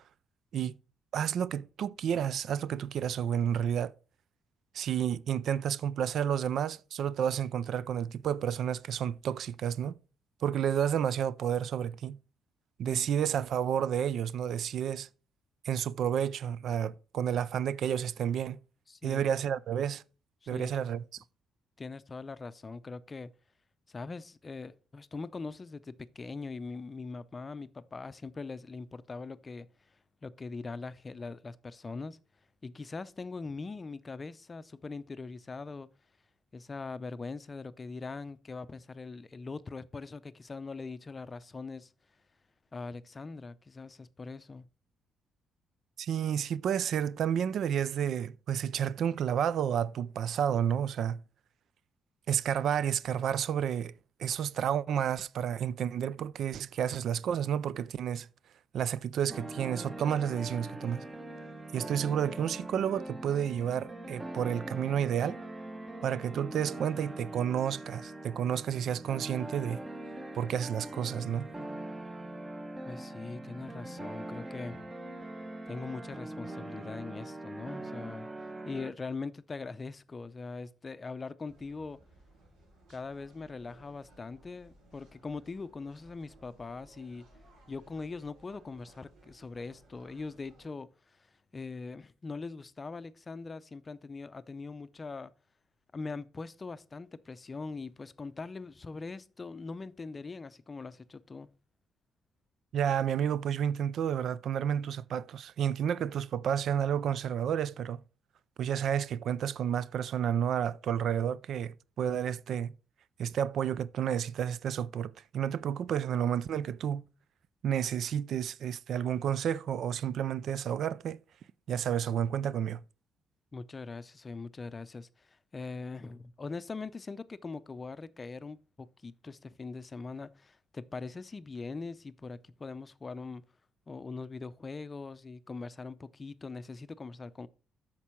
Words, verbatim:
Y haz lo que tú quieras, haz lo que tú quieras, Owen, en realidad. Si intentas complacer a los demás, solo te vas a encontrar con el tipo de personas que son tóxicas, ¿no? Porque les das demasiado poder sobre ti. Decides a favor de ellos, ¿no? Decides en su provecho, ah, con el afán de que ellos estén bien. Y Sí, debería ser al revés. Debería sí, ser al revés. tienes toda la razón. Creo que, sabes, Eh, pues tú me conoces desde pequeño y mi, mi mamá, mi papá siempre les le importaba lo que, lo que dirán la ge- la- las personas. Y quizás tengo en mí, en mi cabeza, súper interiorizado esa vergüenza de lo que dirán, qué va a pensar el, el otro. Es por eso que quizás no le he dicho las razones a Alexandra. Quizás es por eso. Sí, sí puede ser. También deberías de, pues, echarte un clavado a tu pasado, ¿no? O sea, escarbar y escarbar sobre esos traumas para entender por qué es que haces las cosas, ¿no? Porque tienes las actitudes que tienes o tomas las decisiones que tomas. Y estoy seguro de que un psicólogo te puede llevar eh, por el camino ideal para que tú te des cuenta y te conozcas, te conozcas y seas consciente de por qué haces las cosas, ¿no? Pues sí, tienes razón. Creo que tengo mucha responsabilidad en esto, ¿no? O sea, y realmente te agradezco. O sea, este, hablar contigo cada vez me relaja bastante, porque como te digo, conoces a mis papás y yo con ellos no puedo conversar que- sobre esto. Ellos, de hecho, eh, no les gustaba Alexandra, siempre han tenido, ha tenido mucha, me han puesto bastante presión y pues contarle sobre esto no me entenderían así como lo has hecho tú. Ya, mi amigo, pues yo intento de verdad ponerme en tus zapatos. Y entiendo que tus papás sean algo conservadores, pero pues ya sabes que cuentas con más personas, ¿no? A tu alrededor que puede dar este, este apoyo que tú necesitas, este soporte. Y no te preocupes, en el momento en el que tú necesites este, algún consejo o simplemente desahogarte, ya sabes, o buen cuenta conmigo. Muchas gracias, oye, muchas gracias. Eh, honestamente siento que como que voy a recaer un poquito este fin de semana. ¿Te parece si vienes y por aquí podemos jugar un- o- unos videojuegos y conversar un poquito? Necesito conversar con,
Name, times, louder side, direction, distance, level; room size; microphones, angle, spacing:
voice 1, 1.1-3.9 4.7-10.0 10.4-12.2 12.8-15.1 15.7-18.6 19.0-20.0 20.5-21.2 46.0-51.2 52.3-53.9 54.2-58.3 58.7-61.1 61.7-65.4 66.0-69.8 70.3-71.5 102.7-108.0 108.6-112.7 113.2-117.0 117.6-121.2 121.7-122.8, right 9 dB, 70° right, 0.3 m, -31 dB
voice 2, 18.9-19.3 20.4-20.7 21.8-23.3 23.9-29.7 30.2-32.2 32.6-35.9 36.5-41.9 42.7-44.7 72.9-74.9 75.7-78.3 78.7-82.0 82.9-87.3 87.7-95.3 95.9-101.5 123.5-133.5 133.9-137.5, left 4 dB, 30° left, 0.5 m, -42 dB
Electric Cycles Synth Line, 59.3-78.9, right 1 dB, 20° right, 1.0 m, -42 dB
sound 1, 81.4-90.7, right 1 dB, 90° right, 4.0 m, -60 dB
8.4 x 5.9 x 4.4 m
cardioid pair, 90°, 0 cm